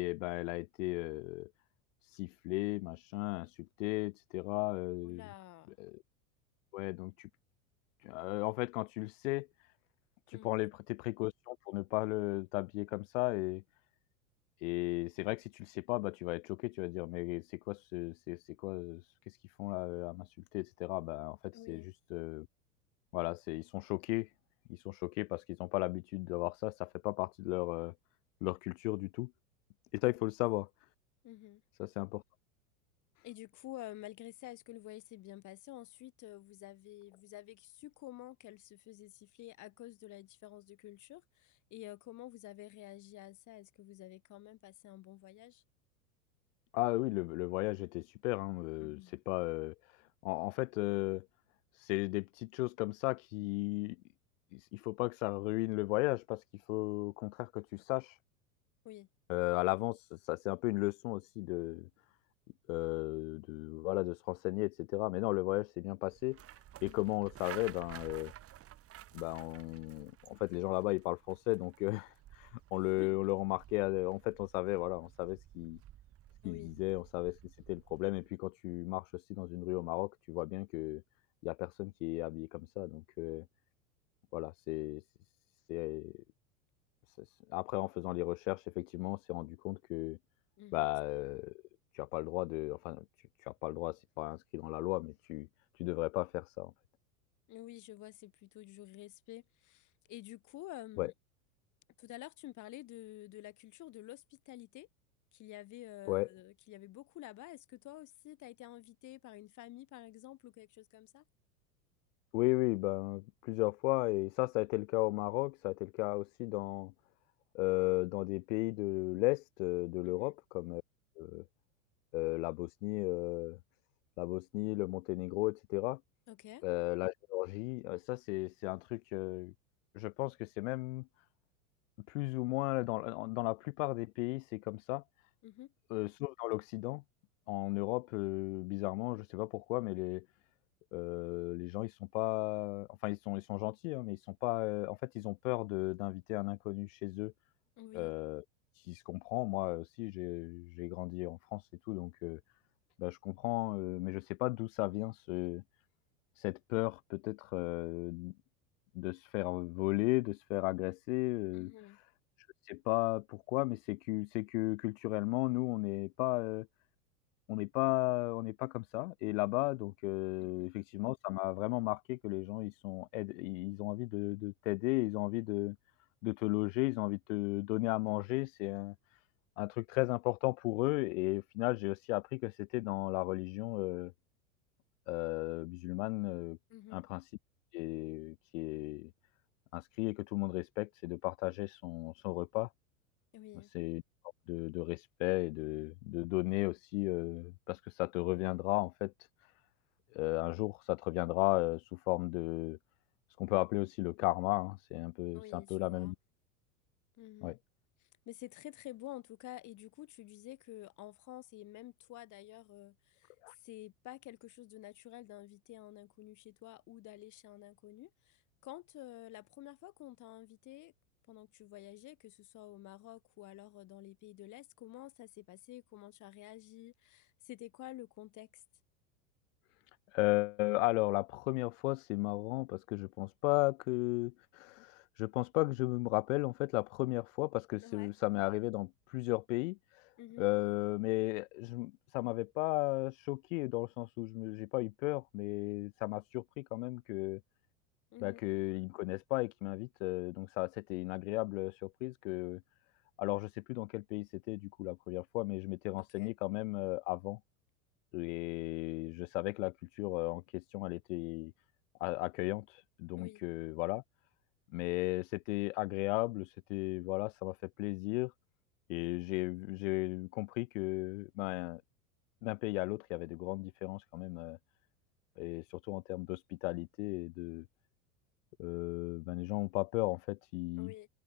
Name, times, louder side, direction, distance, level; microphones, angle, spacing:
voice 1, 0.0-1.5 2.0-5.2 5.8-6.0 6.7-7.3 8.0-9.5 10.3-13.6 14.6-22.5 23.1-24.3 24.7-27.9 28.4-29.3 29.9-30.7 31.8-32.2 46.7-51.3 51.7-54.0 54.5-58.2 59.3-61.9 62.7-66.4 66.8-68.3 69.1-75.8 76.4-81.0 81.4-83.5 84.3-85.0 85.7-86.1 87.1-90.2 90.7-91.5 91.9-93.0 93.4-95.5 95.8-96.7 101.0-101.1 106.1-106.3 112.3-116.9 117.5-120.8 121.2-121.4 122.1-123.6 124.2-126.0 126.6-129.5 129.9-131.1 132.1-135.0 135.9-137.0 137.5-140.2 140.9-147.3 147.9-148.4 148.7-152.4 153.0-155.6 156.4-158.3 158.9-161.7 162.6-166.7 167.5-175.8 176.2-178.9 179.6-184.1 185.1-186.6 186.9-187.3 187.7-189.1 189.7-192.7 193.7-194.0 194.5-199.1 200.1-202.8 203.4-206.1 207.4-207.5 213.4-213.5 230.1-240.1 240.4-247.4 248.2-252.6 253.2-257.4 258.1-261.5 262.0-264.0 264.7-268.3 268.9-271.8 272.4-274.6 275.4-277.6 278.6-280.9, left 24 dB, 60° left, 0.8 m, -35 dB
voice 2, 5.0-5.8 10.3-10.7 21.5-21.9 30.0-30.2 31.2-31.6 33.2-45.6 48.8-49.1 58.8-59.1 66.8-67.1 72.9-73.2 76.4-76.7 90.6-90.9 97.5-101.1 102.0-104.9 105.3-111.2 120.0-120.3 126.3-126.6 135.4-135.7 147.8-148.1 161.5-162.0 170.4-170.7 186.7-187.1 193.3-193.7 205.3-206.1 207.2-207.6 208.3-220.9 221.3-228.6 237.8-238.1 240.2-240.5 248.1-248.4 256.1-256.3 263.2-263.4 280.8-281.1, left 16 dB, 45° left, 4.3 m, -50 dB
sound 1, 66.0-78.3, right 12 dB, 30° right, 1.9 m, -54 dB
hypercardioid pair, 115°, 43 cm